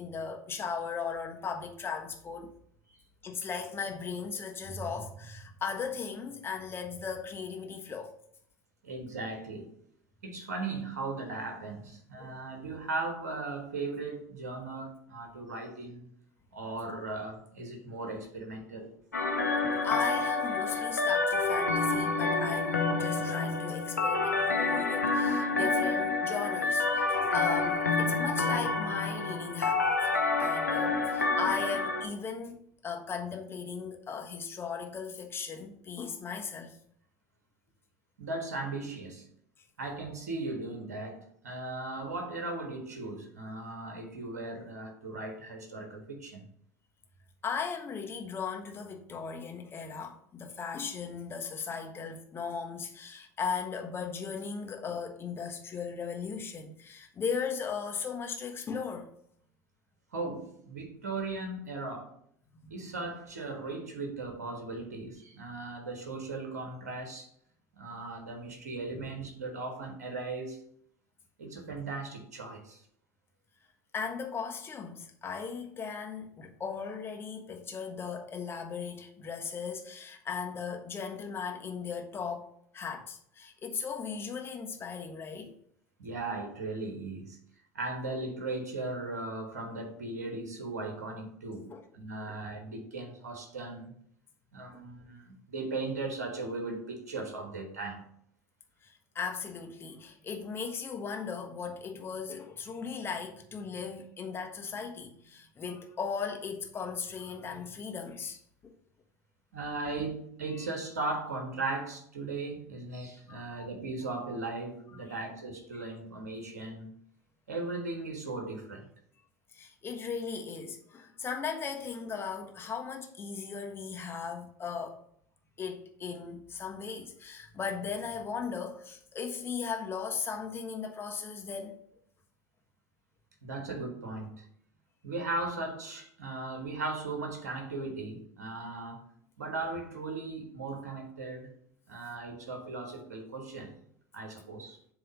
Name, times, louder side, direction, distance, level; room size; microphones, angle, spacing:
voice 1, 0.0-2.5 3.2-8.1 12.2-12.3 19.8-29.9 30.4-32.5 32.8-36.8 47.4-59.1 62.6-63.0 73.9-85.5 91.7-91.8 92.3-92.4 94.7-94.8 98.8-108.7 110.5-110.7 113.3-113.7 114.9-115.0 119.5-124.9 125.6-131.8, left 6 dB, 25° left, 1.2 m, -37 dB
voice 2, 8.8-9.7 10.2-16.0 16.5-18.9 38.2-39.3 39.8-46.5 60.1-62.1 62.7-67.3 67.8-70.6 71.4-72.8 86.0-87.4 87.7-93.9 94.5-98.0 109.5-116.9 117.5-118.9 133.4-134.5 135.0-139.0 139.4-141.5 141.9-143.8 144.1-144.8, right 3 dB, 70° right, 1.4 m, -37 dB
sound 1, 19.1-32.1, left 3 dB, 85° left, 0.8 m, -28 dB
7.7 x 3.1 x 5.2 m
figure-of-eight pair, 70°, 9 cm